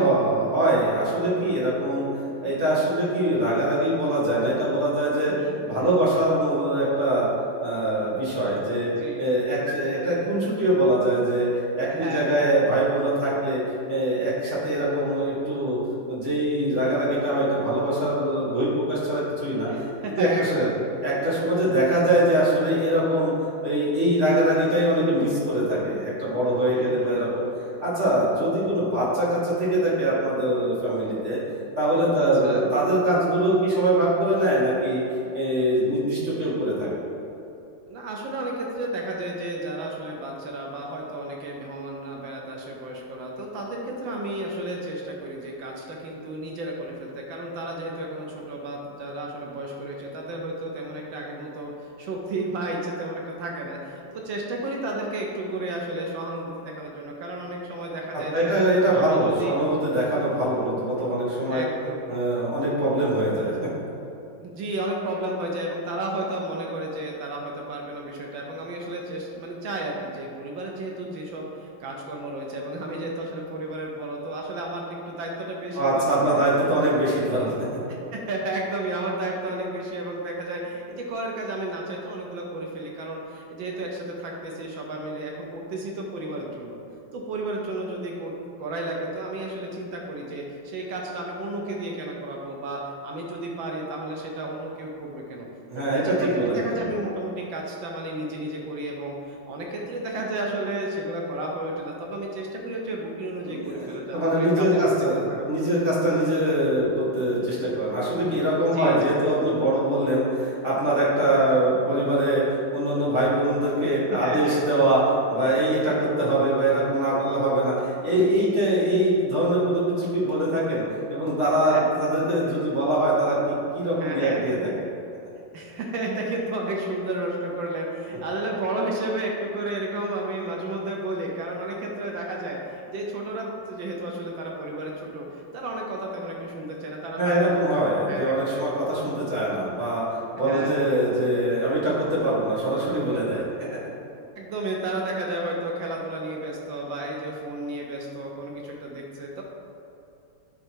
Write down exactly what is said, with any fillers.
হ হয়। আসলে কি এরকম এটা আসলে কি রাগারাগি বলা যায় না। এটা বলা যায় যে ভালোবাসার ম একটা আ বিষয় যে জি। এ এক এটা খুনসুটিও বলা যায় যে একই হ্যাঁ, জায়গায় হ্যাঁ। ভাই-বোনরা থাকলে এ একসাথে এরকম একটু যেই রাগারাগিটা হয় এটা ভালোবাসার বহিঃপ্রকাশ ছাড়া কিছুই না। কিন্তু একটা স একদম। একটা সমাজে দেখা যায় যে আসলে এরকম এই এই রাগারাগিটাই অনেকে মিস করে থাকে। একটা বড় হয়ে গেলে বা এরকম। আচ্ছা, যদি কোনো বাচ্চা-কাচ্চা থেকে থাকে আপনাদের ফ্যামিলিতে, তাহলে তা আচ্ছা। তাদের কাজগুলো কি সবাই ভাগ করে নেয়? নাকি এ নির্দিষ্ট কেউ করে থাকে? না আসলে অনেক ক্ষেত্রে দেখা যায় যে যারা আসলে বাচ্চারা বা হয়তো অনেকে মেহমানরা বেড়াতে আসে বয়স্করা, তো তাদের ক্ষেত্রে আমি আসলে চেষ্টা করি যে কাজটা কিন্তু নিজেরা করে ফেলতে। কারণ তারা যেহেতু এখনো ছোট বা যারা আসলে বয়স্ক রয়েছে তাদের হয়তো তেমন একটা আগের মতো শক্তি বা ইচ্ছা তেমন একটা থাকে না। তো চেষ্টা করি তাদেরকে একটু করে আসলে সহানুভূতি দেখানোর জন্য। কারণ অনেক সময় দেখা যায় আচ্ছা, যে এটা এটা আমি ভালো। যদি সহানুভূতি দেখানো ভালো। নতুবা তো অনেক সময় একদম। আ অনেক প্রবলেম হয়ে যায়। জি, অনেক প্রবলেম হয়ে যায় এবং তারা হয়তো মনে করে যে তারা হয়তো পারবে না বিষয়টা এবং আমি আসলে চেস মানে চাই আরকি যে পরিবারের যেহেতু যেসব কাজকর্ম রয়েছে এবং আমি যেহেতু আসলে পরিবারের বড় তো আসলে আমার একটু দায়িত্বটা বেশি এবং আচ্ছা, আপনার দায়িত্ব তো অনেক বেশি তাহলে। একদমই আমার দায়িত্ব অনেক বেশি এবং দেখা যায় এই যে ঘরের কাজ আমি না চাইতেও অনেকগুলো করে ফেলি। কারণ যেহেতু একসাথে থাকতেছি সবাই মিলে এখন করতেছি তো পরিবারের জন্য। তো পরিবারের জন্য যদি কর করাই লাগে তো আমি আসলে চিন্তা করি যে সেই কাজটা আমি অন্যকে দিয়ে কেন করাবো বা আমি যদি পারি তাহলে সেটা অন্য কেউ করবে কেন? তো হ্যাঁ, এটা চিন্তা ঠিক করে দেখা বলেছেন। যায় আমি মোটামুটি কাজটা মানে নিজে, নিজে করি এবং অনেক ক্ষেত্রে দেখা যায় আসলে সেগুলা করা হয়ে ওঠে না। তবে আমি চেষ্টা করি হচ্ছে রুটিন অনুযায়ী করে ফেলার যাতে মানে করে নিজের কাজের কাজটা মধ্যে না থাকা নিজের কাজটা নিজে করতে চেষ্টা করেন। আসলে কি এরকম জি, হয় জি। যেহেতু আপনি বড় বললেন, আপনার একটা পরিবারে অন্যান্য ভাই-বোনদেরকে একটা হ্যাঁ, আদেশ দেওয়া বা এই এটা করতে হবে বা এরকম না করলে হবে না। এই এইটা এই ধরনের কোনো কিছু কি বলে থাকেন? এবং তারা হ্যাঁ, তাদেরকে যদি বলা হয় তারা কি কিরকম হ্যাঁ, হ্যাঁ। রিঅ্যাক্ট দিয়ে থাকে? এটা কিন্তু অনেক সুন্দর প্রশ্ন করলেন। আসলে বড় হিসেবে একটু করে এরকম আমি মাঝেমধ্যে বলি। কারণ অনেক ক্ষেত্রে দেখা যায় যে ছোটরা যেহেতু আসলে তারা পরিবারের ছোট, তারা অনেক কথা তেমন একটা শুনতে চায় না। তারা হ্যাঁ, হয়তো এরকম হয় যে হ্যাঁ, অনেক সময় কথা শুনতে চায় না বা বলে হ্যাঁ। যে, যে আমি এটা করতে পারব না। সরাসরি বলে দেয়। একদমই তারা দেখা যায় হয়তো খেলাধুলা নিয়ে ব্যস্ত বা এই যে ফোন নিয়ে ব্যস্ত, কোনো কিছু একটা দেখছে। তো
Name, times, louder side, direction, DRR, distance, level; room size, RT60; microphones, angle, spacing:
voice 1, 0.0-5.3 5.6-7.3 7.6-8.9 9.2-11.5 11.8-13.6 13.9-15.8 16.1-19.7 20.2-20.7 21.0-27.4 27.8-31.4 31.8-35.0 35.3-37.0 58.3-61.6 62.1-63.5 75.7-77.5 95.7-96.8 103.4-112.4 112.7-115.0 115.3-120.8 121.1-124.9 137.2-143.4, right 1 dB, 35° right, -7 dB, 1.9 m, -23 dB
voice 2, 5.3-5.6 8.9-9.3 11.9-12.5 16.7-17.2 19.7-20.9 26.7-27.2 32.1-32.7 37.9-51.7 52.0-58.5 58.9-59.6 61.5-62.1 64.4-76.4 77.9-86.8 87.1-88.3 88.6-95.5 95.7-105.0 105.2-105.6 108.7-109.2 111.4-111.6 114.1-114.6 121.7-121.8 124.0-124.4 125.5-137.6 138.1-138.6 140.4-141.1 144.4-149.4, right 1 dB, 75° right, 0 dB, 1.6 m, -32 dB
10.0 x 3.8 x 4.6 m, 2.7 s
omnidirectional pair, 2.2 m